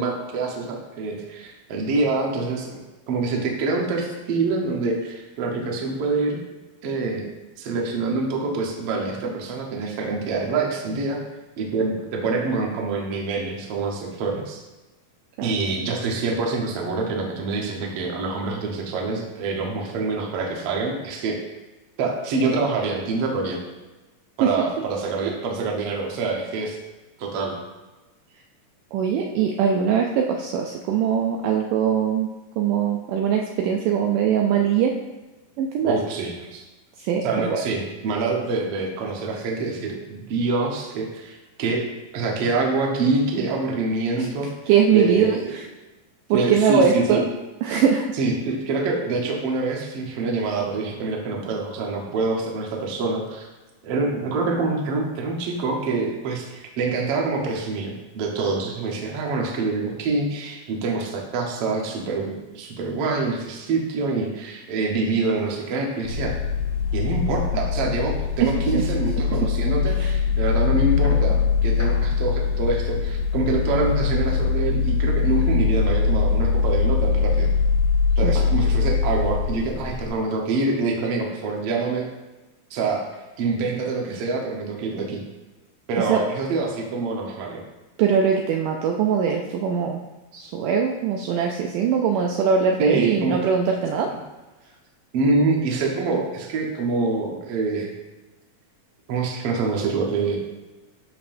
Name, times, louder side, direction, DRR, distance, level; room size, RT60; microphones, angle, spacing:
voice 1, 0.0-2.8 3.1-6.4 6.8-7.3 7.6-11.2 11.6-14.6 15.4-21.4 22.0-23.6 24.4-26.8 27.2-27.6 35.8-36.6 37.2-41.8 42.1-44.5 44.9-45.5 46.3-47.2 48.1-53.5 53.8-66.4 66.9-77.5 78.2-82.1 82.7-83.1 83.4-85.2 85.9-87.6 92.8-93.4 94.1-94.2 95.1-97.9 99.1-100.4, right 3 dB, 65° right, 0 dB, 1.5 m, -25 dB
voice 2, 28.9-32.3 32.6-34.9 35.6-36.0 37.0-37.6 44.2-44.3 44.7-45.6 46.3-47.2 47.6-48.1 68.4-68.5 70.0-70.1 78.2-78.3 86.0-86.2 88.0-90.0 90.3-94.1, right 7 dB, 85° right, 2 dB, 1.8 m, -21 dB
sound 1, 66.1-80.1, left 5 dB, 70° left, 2.3 m, -22 dB
12.5 x 5.5 x 2.6 m, 1.1 s
omnidirectional pair, 4.3 m